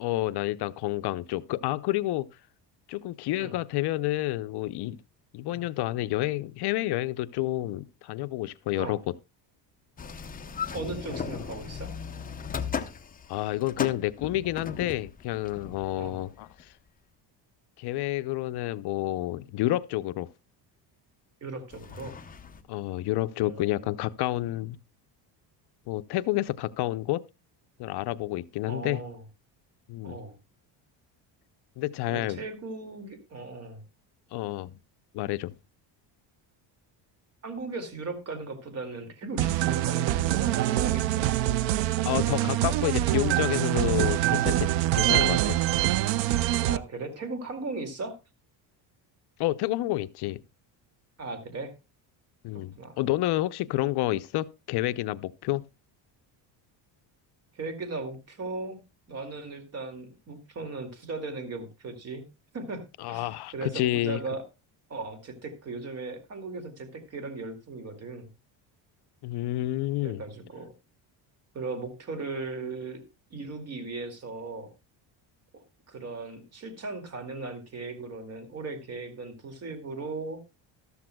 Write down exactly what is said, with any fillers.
어, 나 일단 건강 쪽. 그, 아, 그리고 조금 응. 기회가 되면은, 뭐, 이, 이번 연도 안에 여행, 해외여행도 좀 다녀보고 싶어, 여러 어, 곳. 어느 쪽 생각하고 있어? 아, 이건 그냥 내 꿈이긴 한데, 그냥, 어, 아, 계획으로는 뭐, 유럽 쪽으로. 유럽 쪽으로. 어, 유럽 쪽은 음, 약간 가까운, 뭐, 태국에서 가까운 곳을 알아보고 있긴 한데, 어, 음. 어. 근데 그 잘, 태국, 어, 어. 어, 말해줘. 한국에서 유럽 가는 것보다는 태국이 더 가까운데? 한국이? 어, 더 가깝고 이제 비용적에서도 괜찮겠, 괜찮을 것 같아. 아, 그래? 태국 항공이 있어? 어, 태국 항공 있지. 아, 그래? 음. 어, 그렇구나. 너는 혹시 그런 거 있어? 계획이나 목표? 계획이나 목표? 나는 일단 목표는 투자되는 게 목표지. 아, 그래서 그치. 그, 부자가, 어, 재테크, 요즘에 한국에서 재테크 이런 게 열풍이거든. 음, 그래가지고, 그런 목표를 이루기 위해서 그런 실천 가능한 계획으로는 올해 계획은 부수입으로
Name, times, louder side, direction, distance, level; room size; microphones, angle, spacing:
voice 1, 0.0-2.3 2.9-5.0 5.3-9.1 13.3-16.7 17.8-20.3 22.7-24.8 25.9-27.2 27.8-29.0 29.9-30.2 31.8-32.4 34.3-34.7 35.1-35.6 42.1-45.6 49.4-50.4 52.4-55.7 63.0-64.2 69.2-70.2, left 16 dB, 60° left, 0.6 m, -29 dB
sound 1, 10.0-16.7 21.7-22.6, left 6 dB, 20° left, 0.7 m, -37 dB
voice 2, 10.7-11.9 16.0-16.2 21.4-22.2 23.4-23.9 28.6-29.2 30.0-30.4 32.1-33.8 37.4-41.3 41.7-42.1 45.0-45.3 46.6-48.2 51.2-51.7 52.5-53.0 57.5-58.8 59.1-62.2 62.5-64.4 64.9-68.3 70.0-70.7 71.5-73.0 73.3-74.7 75.5-75.6 75.9-80.4, right 3 dB, 35° right, 2.3 m, -37 dB
sound 2, 39.4-46.8, right 14 dB, 75° right, 0.6 m, -25 dB
14.0 x 13.0 x 2.2 m
cardioid pair, 155°, 45 cm